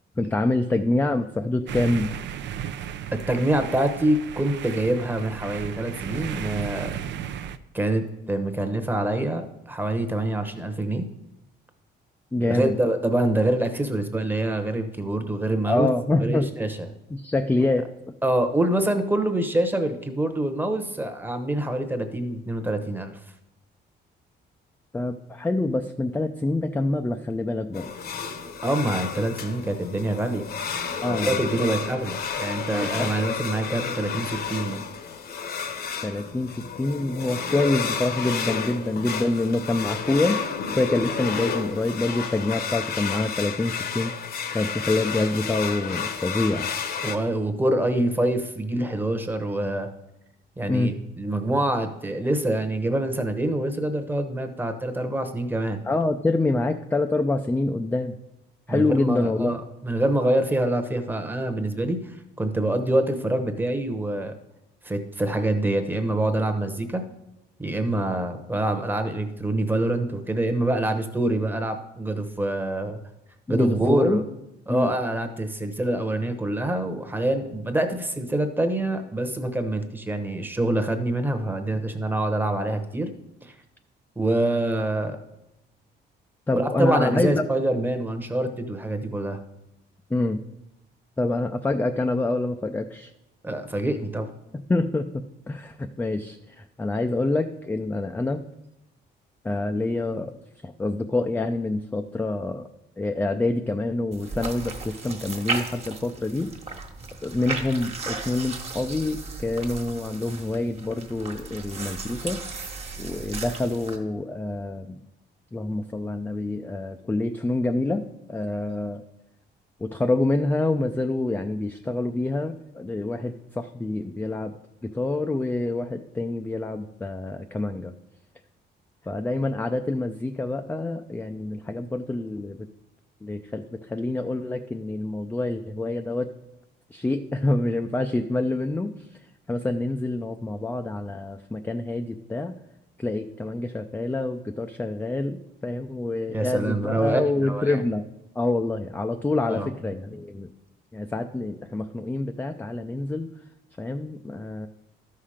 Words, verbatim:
كنت عامل تجميع في حدود كام؟ التجميع بتاعتي كنت جايبها من حوالي ثلاث سنين. آه، كانت مكلفة عليا حوالي تمانية وعشرين ألف جنيه. ده غير جامد. ده طبعا ده غير الأكسسوارز بقى، اللي هي غير الكيبورد وغير اه. الماوس وغير الشاشة. الشكليات. اه، قول مثلا كله بالشاشة بالكيبورد والماوس عاملين حوالي تلاتين اتنين وتلاتين ألف. طب حلو، بس من ثلاث سنين ده كان مبلغ، خلي بالك برضه. اه، مع الثلاث سنين كانت الدنيا غالية. اه. دلوقتي الدنيا بقت أغلى. يعني انت انت مع دلوقتي معاك كارت تلاتين ستين. ثلاثين ستين هو كويس بصراحة جدا جدا جدا، لأنه كان مع أخويا. أخويا كان لسه متجوز من قريب برضه، التجميع بتاعته كان معانا ثلاثين ستين. كان مخليه الجهاز بتاعه فظيع. و- وكور اي خمسة جيل حداشر، و امم. يعني المجموعة ت- لسه يعني جايبها من سنتين، ولسه تقدر تقعد معاها بتاع تلات أربع سنين كمان. اه، ترمي معاك ثلاث أربع سنين قدام. من حلو غير ما جدا والله. اه من غير ما أغير فيها ولا ألعب فيها. فأنا بالنسبة لي كنت بقضي وقت الفراغ بتاعي وفي في الحاجات ديت، يا إما بقعد ألعب مزيكا، يا إما بلعب ألعاب إلكتروني فالورانت وكده، يا إما بقى ألعب ستوري، بقى ألعب جاد أوف جاد جود أوف اوف وور. وور. اه، انا لعبت السلسله الاولانيه كلها، وحاليا بدات في السلسله التانية بس ما كملتش، يعني الشغل خدني منها، فبدأت عشان انا اقعد العب عليها كتير. و... طب ولعبت طبعا أنا اجزاء عايز أ- سبايدر مان وانشارتد والحاجات دي كلها. امم. طب أنا أفاجئك أنا بقى ولا ما أفاجئكش؟ آه، فاجئني طبعا. ماشي. انا عايز اقول لك ان انا انا آه ليا اصدقاء يعني من فتره اعدادي كمان وثانوي، بس لسه مكملين لحد الفتره دي. منهم اتنين من صحابي كانوا عندهم هوايه برضو المزيكا، ودخلوا آه اللهم صل على النبي آه كليه فنون جميله، آه واتخرجوا منها وما زالوا يعني بيشتغلوا بيها. واحد صاحبي بيلعب جيتار، وواحد تاني بيلعب آه، كمانجا. فدايما قعدات المزيكا بقى يعني من الحاجات برضو اللي بت... اللي خل- بتخليني اقول لك ان الموضوع الهواية دوت شيء مش ينفعش يتمل منه. احنا مثلا ننزل نقعد مع بعض على في مكان هادي بتاع، تلاقي الكمانجا شغالة والجيتار شغال، فاهم، يا واعزف سلام، بقى روقان روقان. وتربنا. اه والله على طول على اه، فكرة يعني. يعني ساعات ن- احنا مخنوقين بتاع، تعالى ننزل، فاهم، آه،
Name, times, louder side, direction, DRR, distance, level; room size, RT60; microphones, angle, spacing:
voice 1, 0.2-2.1 12.3-12.8 15.7-16.5 17.1-17.9 24.9-27.9 31.0-31.5 32.7-33.1 36.0-40.4 40.8-44.1 44.5-46.7 50.7-50.9 55.9-58.2 58.7-59.5 73.5-74.2 74.7-74.9 86.5-87.4 90.1-90.4 91.2-93.1 94.7-98.4 99.4-100.4 100.6-102.7 103.0-106.5 107.2-112.4 113.0-115.0 115.5-118.0 118.3-119.0 119.8-124.6 124.8-127.9 129.0-132.7 133.2-136.3 136.9-139.1 139.5-142.5 143.0-148.1 148.4-150.5 150.9-153.3 153.8-154.7, left 2 dB, 10° left, 6 dB, 0.4 m, -26 dB
sound 1, 1.7-7.6, right 9 dB, 75° right, 0.5 m, -35 dB
voice 2, 3.3-7.0 7.7-11.0 12.4-15.9 16.2-16.9 18.2-23.2 28.6-30.5 31.1-34.8 47.0-49.9 50.6-55.8 58.7-59.6 59.8-62.0 62.4-64.3 64.8-67.0 67.6-73.0 73.5-74.2 74.7-83.1 84.2-85.2 86.5-89.4 93.4-94.3 146.3-147.8 149.4-149.7, right 1 dB, 10° right, 7 dB, 0.9 m, -25 dB
sound 2, 27.7-47.2, left 6 dB, 55° left, 0.9 m, -31 dB
sound 3, 104.1-114.0, right 3 dB, 35° right, 1.4 m, -35 dB
12.5 x 5.7 x 4.9 m, 0.90 s
cardioid pair, 135°, 19 cm